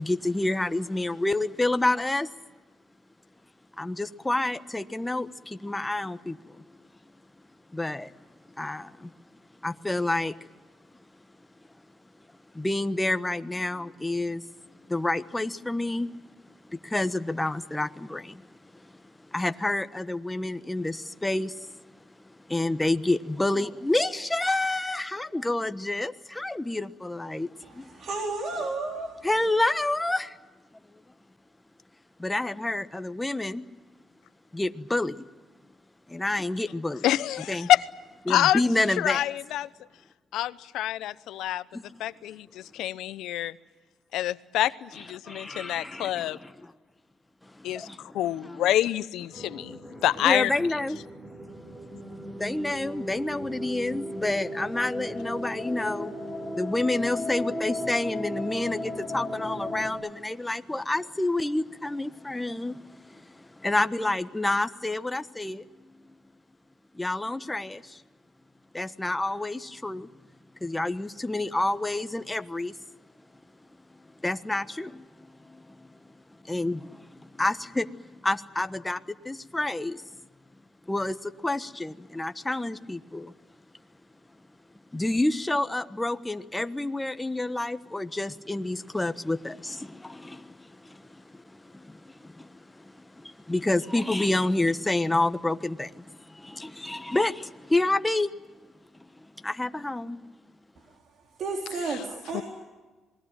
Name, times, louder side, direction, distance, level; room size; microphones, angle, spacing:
voice 1, 0.0-2.3 3.8-6.6 7.7-8.1 8.6-9.1 9.6-10.3 12.5-14.4 14.9-16.1 16.7-18.5 18.8-18.9 19.3-21.7 22.5-27.9 29.2-30.4 32.2-33.6 34.5-35.3 36.1-37.1 37.5-37.7 38.2-39.2 41.7-41.8 45.2-46.5 47.4-48.6 49.9-51.0 52.3-56.1 56.5-65.9 66.9-68.0 68.7-70.1 70.6-72.8 74.2-75.9 76.4-77.9 78.2-80.0 80.9-83.3 84.9-98.3 99.4-100.2, left 2 dB, 10° left, 1.2 m, -29 dB
voice 2, 27.6-29.3 101.4-102.4, right 3 dB, 60° right, 4.1 m, -32 dB
voice 3, 37.0-37.8 38.3-38.6 39.0-39.7 40.3-41.6 42.0-43.6 44.1-46.4 47.6-50.5 101.8-102.0 102.3-102.4, left 13 dB, 85° left, 0.8 m, -27 dB
Sci-Fi Survival Dreamscape, 49.3-59.9, left 1 dB, 15° right, 6.4 m, -36 dB
27.0 x 20.5 x 8.8 m
cardioid pair, 90°, 0 cm